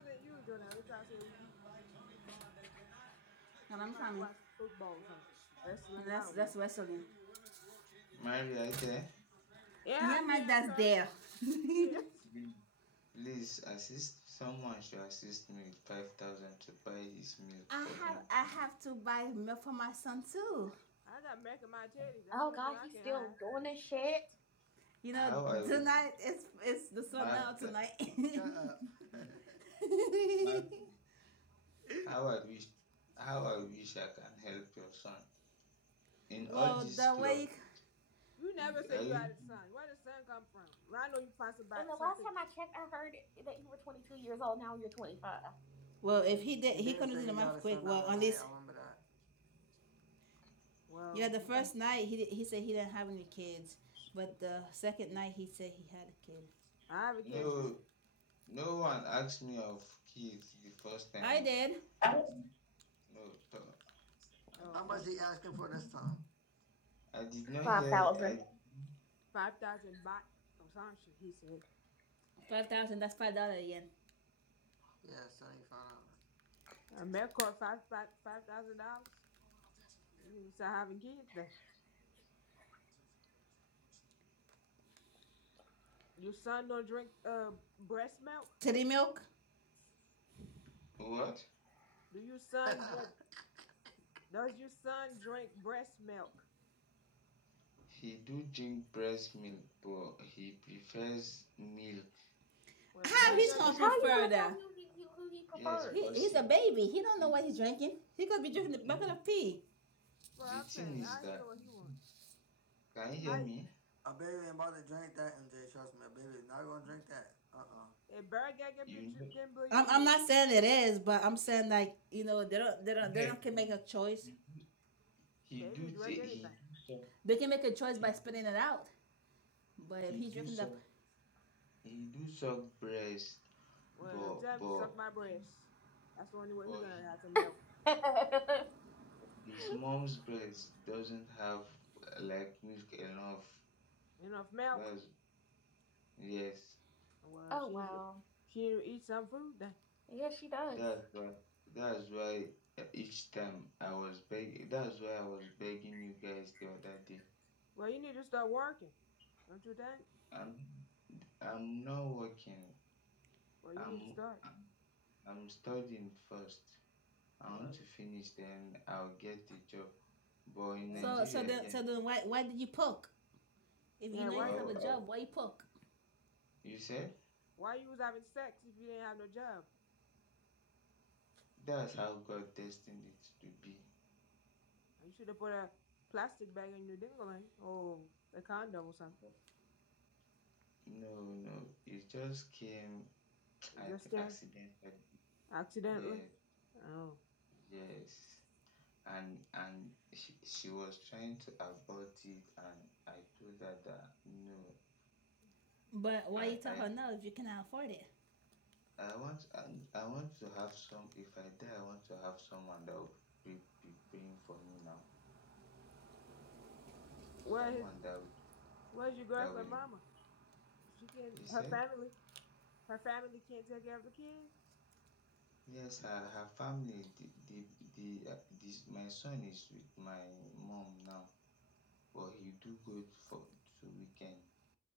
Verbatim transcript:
Usual now because and I'm trying to football, wrestling. That's that's wrestling. Mary, right there. Yeah, yeah, my dad's there. Please assist. Someone should assist me with five thousand to buy his milk. I have him. I have to buy milk for my son too. I got milk in my teddy. Oh God, he's still hide. doing this shit. You know, How tonight it's it's the sun out tonight. How I wish, how I wish I can help your son. In well, all this the way you never say you had a son. Where did the son come from? Well, I know you find somebody. And the last time I checked, I heard that you were twenty-two years old. Now you're twenty-five. Well, if he did, he couldn't do the math quick. Well, on this. Well, yeah, the first night he he said he didn't have any kids, but the second night he said he had a kid. I have a kid. No, no one asked me of kids the first time. I did. No. Oh. How much are you asking for this time? I did not Five thousand. Five thousand baht or something, he said. Five thousand, that's five dollars again. Yeah, seventy-five dollars. A milk cost five five five thousand dollars. You start having kids then. Your son don't drink uh breast milk? Titty milk? What? Do your son drink, does your son drink breast milk? He do drink breast milk, but he prefers milk. Well, how he's gonna prefer that? Who he, who he prefers? Yes, he, he's a baby. He don't know what he's drinking. He could be drinking the bucket of pee. Well, the thing is that. Can you hear I, me? A baby ain't about to drink that, M J. Trust me, a baby is not gonna drink that. Uh uh. Hey, Bird get you, I'm I'm not saying it is, but I'm saying like you know they don't they don't they don't can make a choice. He do say he, they can make a choice by spitting it out, but if he he's drinking the he do suck breast. Well, but, tell me suck my breast. That's the only way he's gonna have some milk. His mom's breast doesn't have like milk enough. Enough milk. That's, yes. Well, oh she, wow. She eat some food then. Yes, she does. That's why. That's why each time I was begging. That's why I was begging you guys the other day. Well, you need to start working, don't you think? I'm. I'm not working. Well, you I'm, need to start. I'm, I'm studying first. I want to finish, then I'll get the job. But in so, Nigeria, so then, so then, why, why did you poke? If you yeah, know you have a job, why you poke? You said? Why you was having sex if you didn't have no job? That's how God destined it to be. You should have put a plastic bag in your dingling or a condom or something. No, no, it just came it just accidentally. Accidentally? Yeah. Oh. Yes. And and she, she was trying to abort it, and I told her that no. But why I, you tell I, her no if you cannot afford it? I want I, I want to have some. If I die, I want to have someone that will be, be praying for me now. Where is, that, where's your girlfriend, mama? She can. Her said? family. Her family can't take care of the kids. Yes, her, her family, the, the, the, uh, this, my son is with my mom now, but he do go for to weekend.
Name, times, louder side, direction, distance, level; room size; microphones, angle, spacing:
voice 1, 0.0-1.5 3.9-5.2 5.6-6.5 9.8-10.9 11.8-12.0 21.1-23.3 38.4-42.1 46.1-46.4 50.9-51.7 53.9-54.1 56.9-57.7 64.6-65.0 69.3-70.2 70.6-71.6 76.9-79.1 80.2-81.6 86.2-88.5 92.1-93.1 94.3-96.3 102.9-103.7 110.4-111.9 113.3-113.5 118.1-120.1 125.6-126.4 134.0-135.4 136.2-137.5 144.2-144.8 147.2-148.0 148.5-149.7 157.8-158.9 159.5-160.0 163.6-164.4 167.5-167.8 170.9-171.1 174.1-174.7 177.6-179.6 185.0-185.7 186.1-188.1 188.3-189.2 193.7-194.3 195.5-196.2 196.7-197.2 217.5-217.9 218.9-220.0 221.0-222.1 222.9-224.5, left 7 dB, 60° left, 0.3 m, -44 dB
voice 2, 1.3-3.1 3.5-4.3 5.6-7.4 7.6-7.8 8.7-8.8 9.5-9.6 10.0-12.0 17.7-20.7 25.0-25.3 25.7-28.5 29.7-30.6 36.5-37.5 46.0-48.3 51.1-53.7 54.1-56.4 57.4-57.5 61.2-61.8 72.5-73.8 88.6-89.3 90.4-90.5 103.0-104.5 105.9-107.9 108.2-109.6 119.7-124.2 127.2-128.8 129.8-130.7 139.1-139.4 171.0-172.9 174.0-175.5 205.9-208.0 216.0-217.5, right 4 dB, 55° right, 0.7 m, -35 dB
voice 3, 8.1-9.2 12.2-12.6 13.1-16.6 16.8-18.6 22.0-22.1 25.1-25.8 27.1-27.8 29.1-29.3 30.4-30.9 32.1-32.7 33.2-35.2 36.3-37.4 38.6-39.5 57.2-57.7 58.5-61.5 62.0-62.5 63.1-63.7 64.5-65.0 65.7-66.2 67.1-68.4 68.7-68.9 91.0-91.5 97.9-102.3 103.2-103.8 105.5-106.4 107.2-107.4 108.5-109.1 110.4-111.9 112.9-113.7 116.8-117.0 118.9-119.3 123.0-123.8 124.2-124.6 125.5-127.0 128.0-128.1 130.1-130.8 131.8-134.9 135.3-135.5 136.7-137.1 139.3-141.8 142.1-143.6 144.7-145.0 146.2-146.8 150.7-151.4 151.7-152.5 152.8-157.2 160.3-160.8 161.1-162.7 163.8-164.1 164.4-164.6 165.2-166.8 167.4-169.9 170.5-171.8 174.3-175.0 176.6-177.1 181.6-183.8 189.2-189.3 190.9-193.0 193.6-195.0 195.9-196.3 197.7-198.4 199.0-204.7 206.4-206.9 209.0-213.1 213.4-215.0 217.6-218.3 219.4-219.8 221.3-221.8 225.7-231.3 232.1-233.4 233.8-234.4, left 2 dB, 40° left, 1.9 m, -46 dB
voice 4, 22.3-22.8 23.0-24.2 41.8-43.1 43.4-45.5 67.6-68.3 72.5-72.6 103.8-104.7 105.0-106.0 137.3-137.5 137.9-138.6 139.5-139.8 147.5-148.2 150.1-150.8, left 1 dB, 10° left, 0.8 m, -37 dB
voice 5, 28.3-29.7 31.8-32.2 46.7-49.0 56.8-56.9 64.3-64.4 64.7-66.1 74.8-76.2 79.4-80.3 92.6-93.7 114.0-117.9, right 4 dB, 85° right, 1.0 m, -46 dB
10.0 x 3.8 x 3.8 m
head